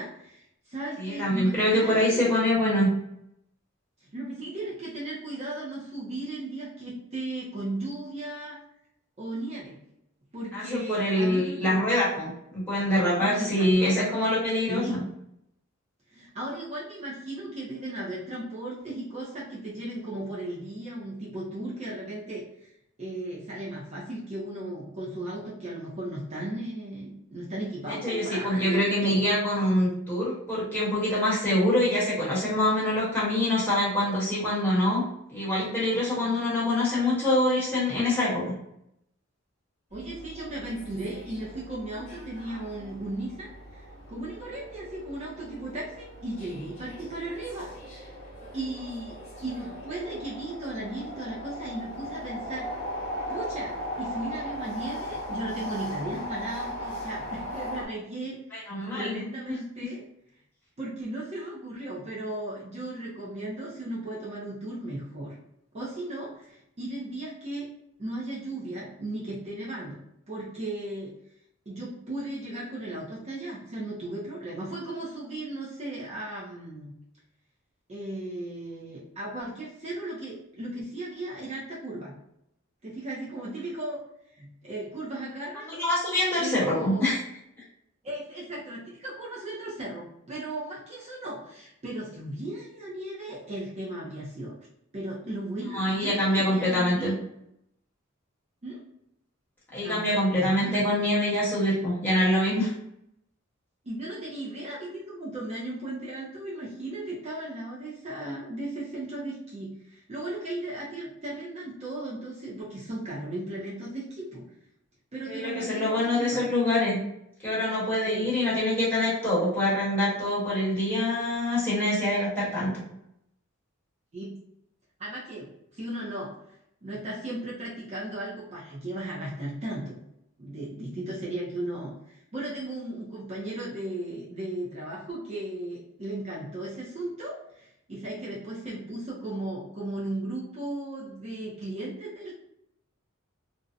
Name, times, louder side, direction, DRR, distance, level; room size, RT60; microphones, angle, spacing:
voice 1, 0.0-2.3 4.0-8.6 9.2-9.8 10.3-11.7 13.3-14.0 14.7-15.0 16.1-22.7 23.0-29.2 36.2-36.3 39.9-48.1 48.5-52.7 53.3-58.7 58.9-60.0 60.8-65.4 65.7-67.7 68.0-70.0 70.3-71.1 71.7-76.9 77.9-82.1 82.8-84.0 84.3-85.8 86.4-87.1 88.0-94.5 94.9-97.2 98.6-98.8 99.8-100.1 100.4-100.8 103.8-114.4 115.1-116.6 118.0-118.3 124.1-124.3 125.0-126.3 126.8-130.0 130.4-142.3, right 1 dB, 30° right, -6 dB, 0.5 m, -36 dB
voice 2, 1.0-2.9 10.5-15.0 27.8-35.0 35.3-38.5 58.5-59.2 59.5-59.6 85.8-87.2 95.7-97.1 99.7-102.7 115.3-117.0 117.4-122.8, left 1 dB, 10° left, -9 dB, 1.1 m, -25 dB
sound 1, 39.9-57.9, equal, 35° left, 0.8 m, -38 dB
2.6 x 2.1 x 2.4 m, 0.77 s
head